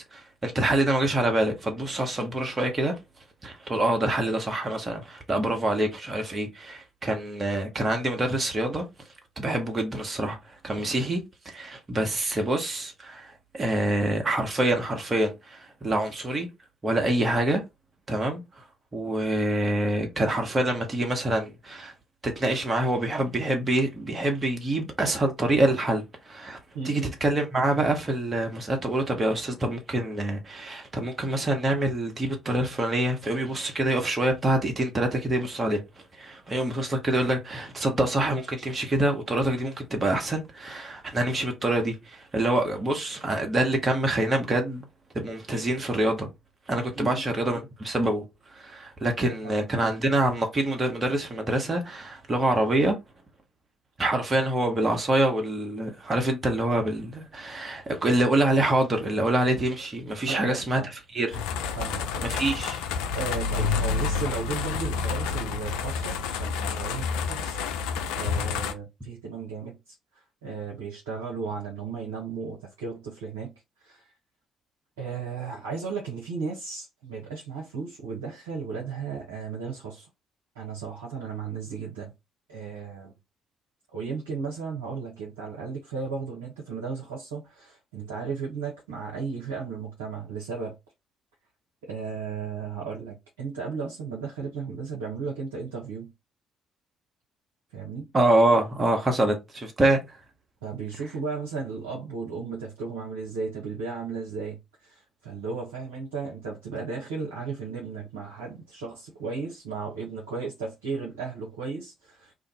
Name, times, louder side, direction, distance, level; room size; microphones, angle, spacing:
voice 1, 0.0-3.0 3.4-8.9 9.4-16.5 16.8-17.6 18.1-18.6 18.9-21.9 22.2-26.6 26.8-35.8 36.1-44.8 45.1-46.3 46.7-53.0 54.0-60.8 61.1-61.4 62.2-62.8 98.1-100.2, right 1 dB, 30° right, 1.2 m, -26 dB
voice 2, 26.7-27.1 47.0-47.4 49.2-49.5 60.3-60.9 61.8-62.4 63.1-67.6 68.2-69.9 70.4-73.5 73.8-74.0 75.0-80.1 80.5-82.1 82.5-83.1 83.9-90.8 91.8-96.1 97.7-98.1 100.6-112.3, right 5 dB, 75° right, 0.8 m, -35 dB
sound 1, 61.3-68.7, left 5 dB, 70° left, 0.4 m, -29 dB
2.7 x 2.5 x 4.0 m
figure-of-eight pair, 45°, 0 cm